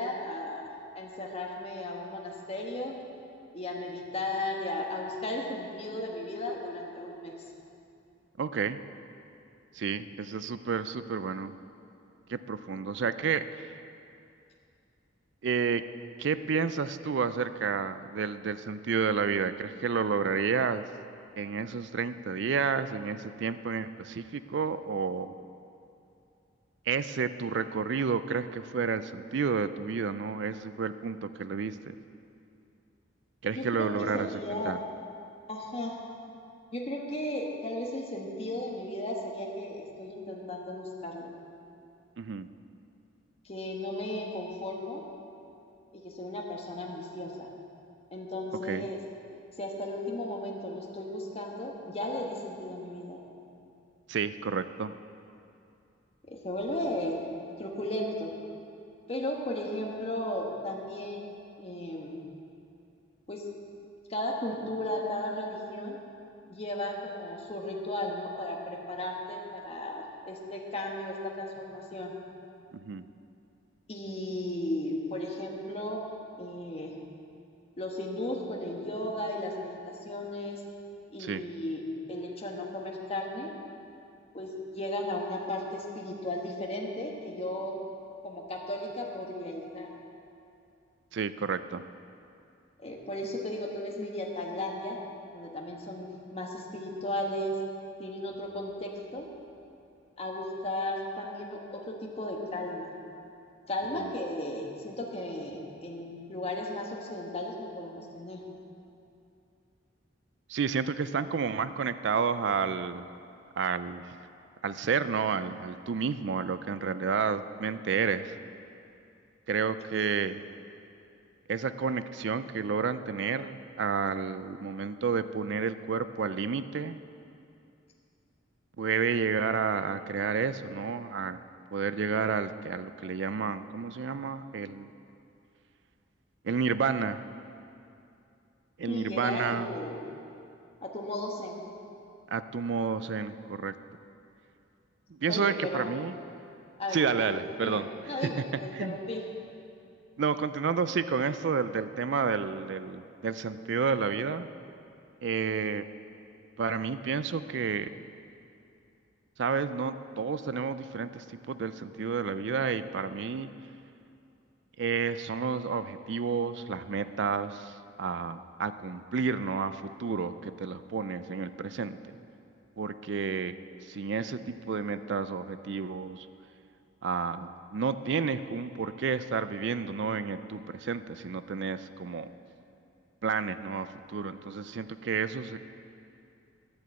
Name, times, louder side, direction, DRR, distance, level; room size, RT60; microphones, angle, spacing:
voice 1, 0.0-3.0 3.5-7.3 33.5-34.8 35.5-36.0 36.7-41.3 43.4-45.0 45.9-47.5 48.1-49.0 49.6-53.2 56.3-57.2 57.6-58.3 59.1-61.3 61.6-62.1 63.3-63.5 64.1-66.0 66.5-72.1 73.9-76.1 76.4-76.9 77.8-80.6 81.1-83.5 84.3-87.8 88.2-89.9 92.8-95.0 95.3-97.6 98.0-99.3 100.2-102.9 103.7-108.5 138.9-140.0 140.8-141.6 145.3-145.9 146.8-147.3 147.6-149.3, left 1 dB, 35° left, 0 dB, 1.4 m, -35 dB
voice 2, 8.4-8.8 9.7-11.5 12.3-13.7 15.4-15.8 16.2-20.8 21.4-25.3 26.9-32.0 33.4-34.8 42.2-42.5 48.7-48.9 54.1-54.9 72.7-73.1 81.2-81.4 91.1-91.8 104.0-104.1 110.5-113.1 113.6-114.0 114.6-118.3 119.5-120.4 121.5-127.0 128.8-131.4 131.7-134.9 136.4-137.2 138.8-139.7 142.3-143.7 145.1-146.2 146.9-147.9 148.2-148.3 148.7-149.0 150.2-154.5 155.2-155.8 156.6-157.9 159.4-163.5 164.8-172.0 172.8-173.6 173.9-176.3 177.0-182.3 183.2-185.6, right 5 dB, 70° right, 13 dB, 0.4 m, -30 dB
10.5 x 7.8 x 8.1 m, 2.6 s
head